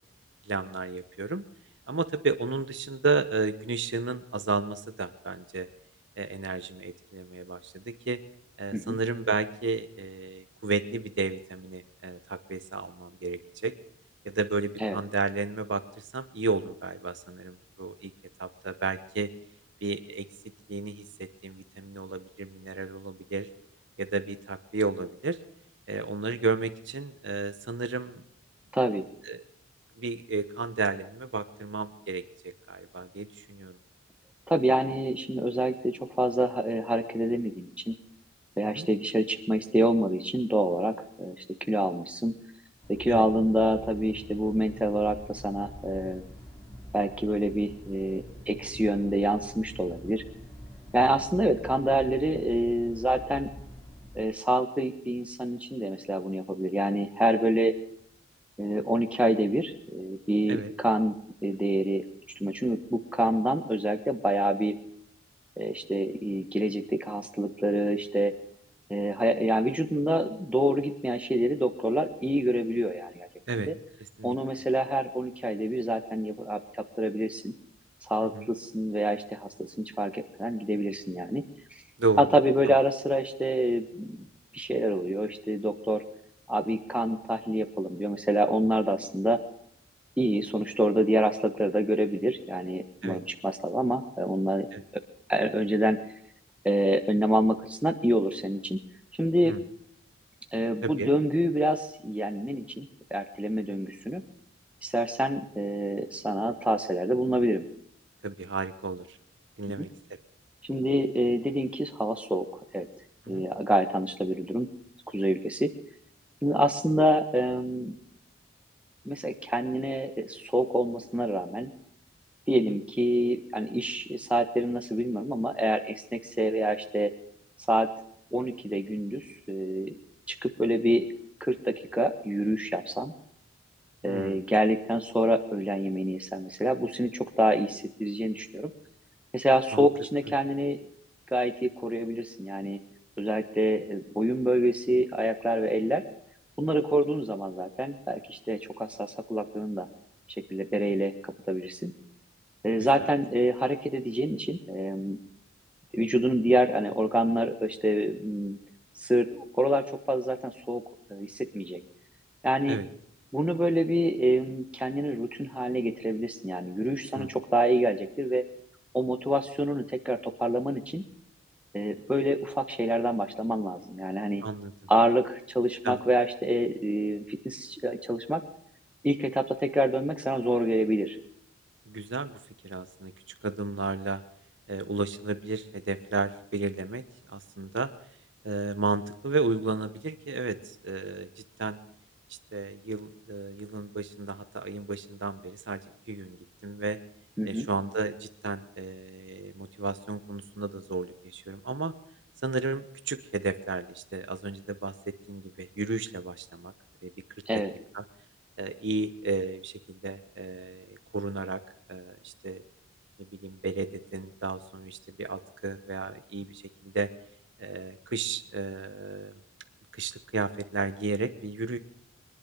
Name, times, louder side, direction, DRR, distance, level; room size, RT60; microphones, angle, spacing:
voice 1, 0.5-1.4 1.9-5.7 6.2-8.2 8.6-13.7 14.2-15.8 16.1-18.1 18.4-19.3 19.8-20.3 20.7-23.5 24.0-25.4 25.9-28.2 29.3-29.4 30.0-33.8 38.6-38.9 43.1-43.2 60.5-60.7 73.5-73.7 74.2-74.4 78.2-78.5 82.0-82.2 93.0-93.2 94.7-94.8 99.4-99.6 100.8-101.1 108.2-109.2 109.6-109.9 113.3-113.5 134.0-134.4 139.7-139.9 152.8-152.9 162.7-162.9 167.1-167.3 174.4-174.7 175.8-176.0 181.9-182.4 182.6-183.1 183.4-184.2 184.7-187.0 187.3-187.9 188.4-191.3 191.6-191.8 192.5-195.8 196.1-196.4 196.6-197.0 197.5-201.9 202.4-206.7 207.0-207.1 207.9-208.0 208.6-211.6 211.9-212.6 213.2-217.1 217.6-219.3 219.9-221.8, right 3 dB, 70° right, 12 dB, 1.0 m, -32 dB
voice 2, 28.7-29.0 34.5-38.0 38.6-42.3 42.9-46.2 46.9-50.2 50.9-53.5 54.1-57.7 58.6-61.1 61.4-62.0 62.4-64.7 65.6-68.3 68.9-73.3 73.7-73.8 74.2-76.6 77.0-77.5 78.1-79.5 79.8-81.4 82.2-84.3 84.5-86.0 86.5-89.4 90.2-94.7 95.3-96.0 96.6-98.8 99.2-99.5 100.5-104.2 104.8-107.6 109.8-109.9 110.7-112.5 112.7-112.9 113.3-114.7 115.1-115.7 116.4-117.9 119.0-121.7 122.5-127.1 127.7-127.9 128.3-130.0 130.3-131.1 131.4-133.1 134.0-138.7 139.3-140.8 141.3-142.8 143.2-146.0 146.6-149.9 150.5-151.9 152.6-155.2 155.9-158.6 159.0-160.8 161.1-161.8 162.4-162.8 163.3-168.4 168.9-171.0 171.7-174.4 174.9-178.4 179.0-181.2 197.4-197.7 207.5-207.7, right 1 dB, 5° right, 6 dB, 1.4 m, -27 dB
sound 1, 42.8-54.3, equal, 10° left, 3.0 m, -45 dB
23.0 x 11.0 x 5.2 m, 0.66 s
head